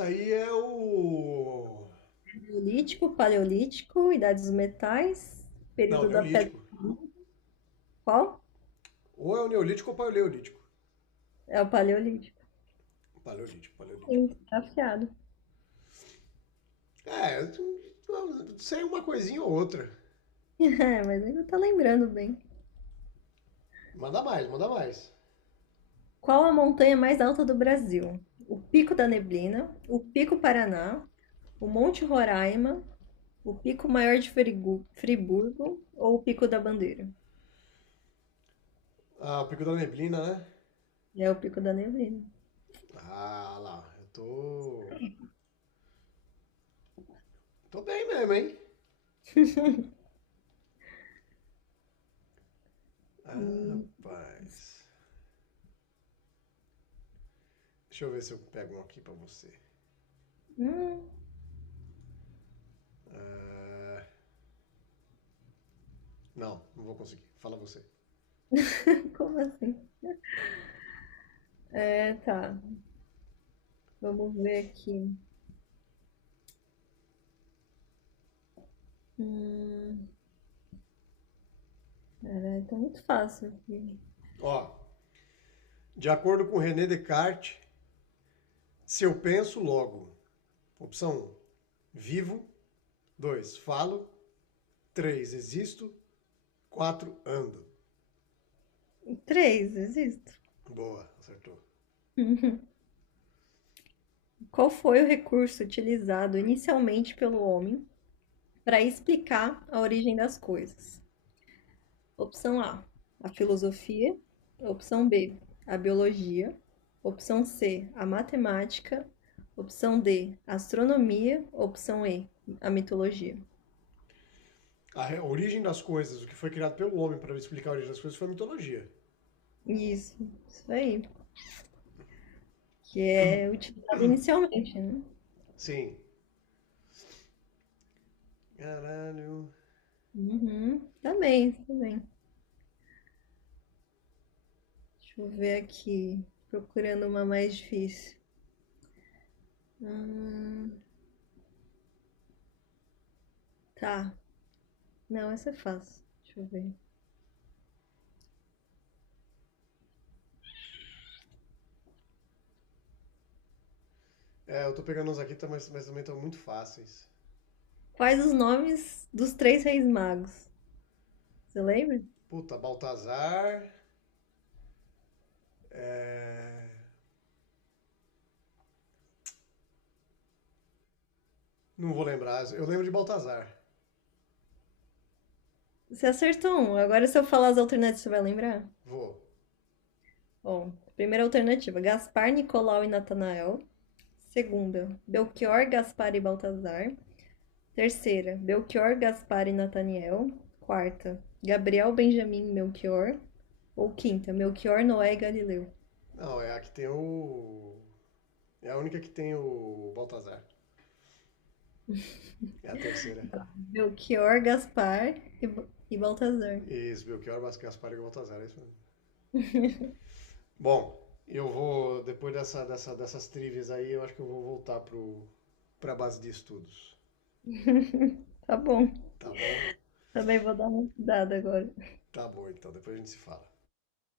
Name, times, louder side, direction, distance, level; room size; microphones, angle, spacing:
voice 1, 0.0-2.1 5.9-6.5 9.2-10.6 13.2-14.1 15.9-16.2 17.1-20.0 23.9-25.1 39.2-40.6 42.9-45.0 47.7-48.7 53.2-54.8 57.9-59.5 63.1-64.1 66.4-67.8 74.6-74.7 84.4-84.9 85.1-85.2 86.0-87.6 88.9-90.2 90.8-91.4 91.9-92.5 93.2-94.1 95.0-96.0 96.7-97.7 100.7-101.6 124.9-128.9 133.2-133.4 133.9-134.2 135.6-136.0 136.9-137.2 138.6-139.5 164.5-167.0 172.3-173.8 175.7-176.9 179.3-179.4 181.8-183.6 188.9-189.3 206.1-207.9 208.6-210.5 212.6-213.3 216.6-218.7 220.2-225.3 225.8-226.9 229.2-229.7 230.3-230.4 232.1-233.5, left 7 dB, 50° left, 0.7 m, -34 dB
voice 2, 2.3-5.2 5.8-6.5 6.8-7.0 8.1-8.4 11.5-12.3 14.1-15.1 20.6-22.4 26.2-28.2 28.5-31.1 31.6-32.8 33.4-37.1 41.1-42.3 45.0-45.1 49.4-49.9 50.9-51.0 53.3-53.8 60.6-61.1 68.5-71.1 71.7-72.8 74.0-75.1 79.2-80.1 82.2-84.0 99.0-100.2 102.2-102.6 104.5-107.8 108.7-110.7 112.2-112.8 113.4-114.2 114.6-115.4 115.7-116.6 117.0-119.1 119.6-123.4 129.7-130.3 130.7-131.1 131.4-131.6 132.9-133.6 133.8-135.1 140.1-142.1 145.2-146.2 146.5-148.1 149.8-150.8 153.8-154.1 155.1-155.8 156.4-156.7 160.4-161.2 168.0-170.3 171.5-172.1 186.0-188.7 190.4-193.6 194.4-197.0 197.8-200.4 200.7-203.2 203.8-205.7 211.9-215.7 215.9-216.7 219.3-219.9 227.5-228.2 228.5-229.7 230.1-231.9, left 10 dB, 90° left, 1.3 m, -28 dB
4.6 x 2.6 x 2.3 m
omnidirectional pair, 1.8 m